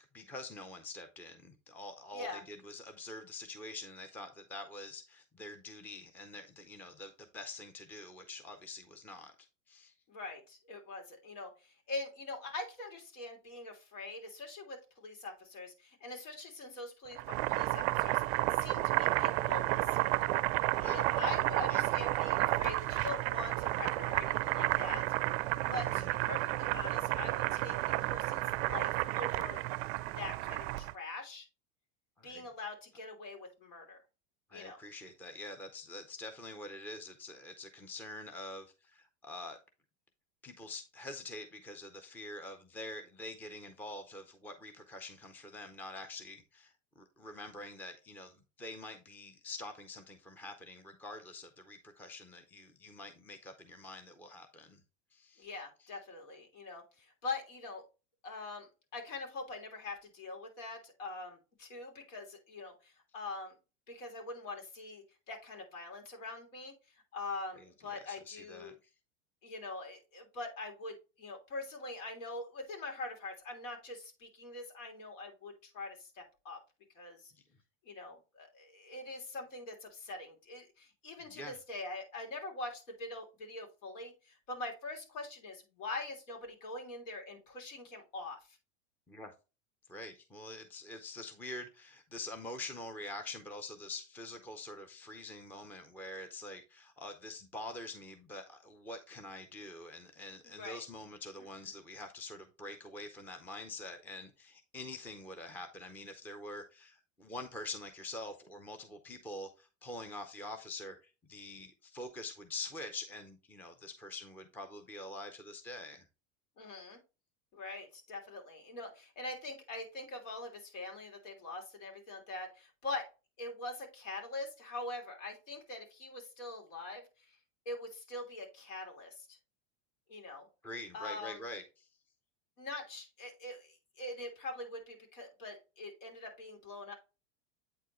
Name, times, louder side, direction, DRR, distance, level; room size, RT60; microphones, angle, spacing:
voice 1, 0.0-9.3 9.7-9.9 20.8-21.0 21.7-21.9 25.6-26.1 32.2-32.5 34.5-39.6 40.4-54.8 55.1-55.5 55.8-55.9 67.6-68.7 77.3-77.4 81.2-81.6 89.1-89.3 89.9-116.1 130.6-131.9, left 2 dB, 5° left, 7 dB, 0.5 m, -46 dB
voice 2, 10.1-20.0 20.8-25.0 25.7-29.6 30.1-31.5 32.2-34.0 34.5-34.8 55.4-57.8 58.2-63.5 63.9-66.7 67.1-68.7 69.4-76.6 76.9-77.3 77.8-88.4 100.4-100.8 116.6-117.0 117.5-123.1 123.4-127.0 127.6-129.4 130.1-130.5 130.9-131.4 132.6-136.9, left 2 dB, 75° left, 2 dB, 3.2 m, -43 dB
Boiling, 17.1-30.9, right 19 dB, 55° right, 0.4 m, -31 dB
8.4 x 4.5 x 3.0 m, 0.29 s
supercardioid pair, 150°, 38 cm